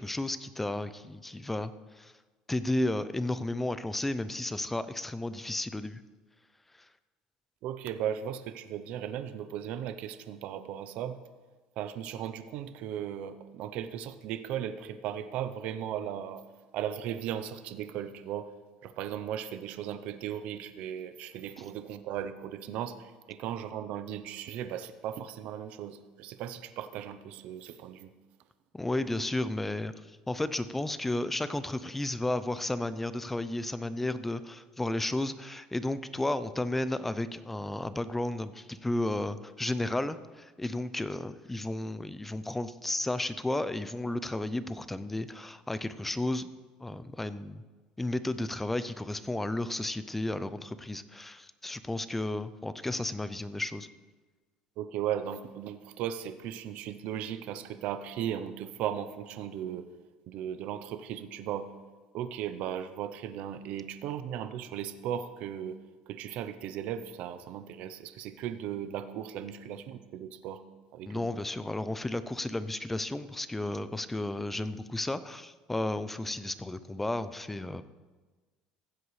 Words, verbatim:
chose qui, t'a, qui, qui va t'aider euh, énormément à te lancer, même si ça sera extrêmement difficile au début. Ok, bah, je vois ce que tu veux dire, et même je me posais même la question par rapport à ça. Enfin, je me suis rendu compte que, en quelque sorte, l'école, elle préparait pas vraiment à la, à la vraie vie en sortie d'école, tu vois. Genre, par exemple, moi, je fais des choses un peu théoriques, je vais, je fais des cours de compta, des cours de finance, et quand je rentre dans le vif du sujet, bah, c'est pas forcément la même chose. Je sais pas si tu partages un peu ce, ce point de vue. Oui, bien sûr, mais en fait, je pense que chaque entreprise va avoir sa manière de travailler, sa manière de voir les choses. Et donc, toi, on t'amène avec un, un background un petit peu euh, général. Et donc, euh, ils vont, ils vont prendre ça chez toi et ils vont le travailler pour t'amener à quelque chose, euh, à une, une méthode de travail qui correspond à leur société, à leur entreprise. Je pense que, en tout cas, ça, c'est ma vision des choses. Ok, ouais, donc, donc pour toi, c'est plus une suite logique à ce que tu as appris et on te forme en fonction de, de, de l'entreprise où tu vas. Ok, bah, je vois très bien. Et tu peux revenir un peu sur les sports que, que tu fais avec tes élèves, ça, ça m'intéresse. Est-ce que c'est que de, de la course, la musculation ou tu fais d'autres sports avec eux? Non, bien sûr. Alors, on fait de la course et de la musculation parce que, parce que j'aime beaucoup ça. Euh, on fait aussi des sports de combat. On fait, euh,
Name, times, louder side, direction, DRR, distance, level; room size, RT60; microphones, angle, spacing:
voice 1, 0.0-1.7 2.0-2.1 2.5-6.0 28.7-29.9 30.3-46.5 46.8-47.6 48.0-53.9 71.1-77.8, left 1 dB, 10° left, 13 dB, 0.5 m, -33 dB
voice 2, 7.6-11.2 11.8-16.4 16.7-18.5 18.8-28.1 54.8-59.9 60.3-61.7 62.1-65.8 66.1-70.6 70.9-71.3, right 10 dB, 65° right, 11 dB, 0.6 m, -37 dB
15.5 x 8.0 x 3.2 m, 1.3 s
cardioid pair, 120°, 2 cm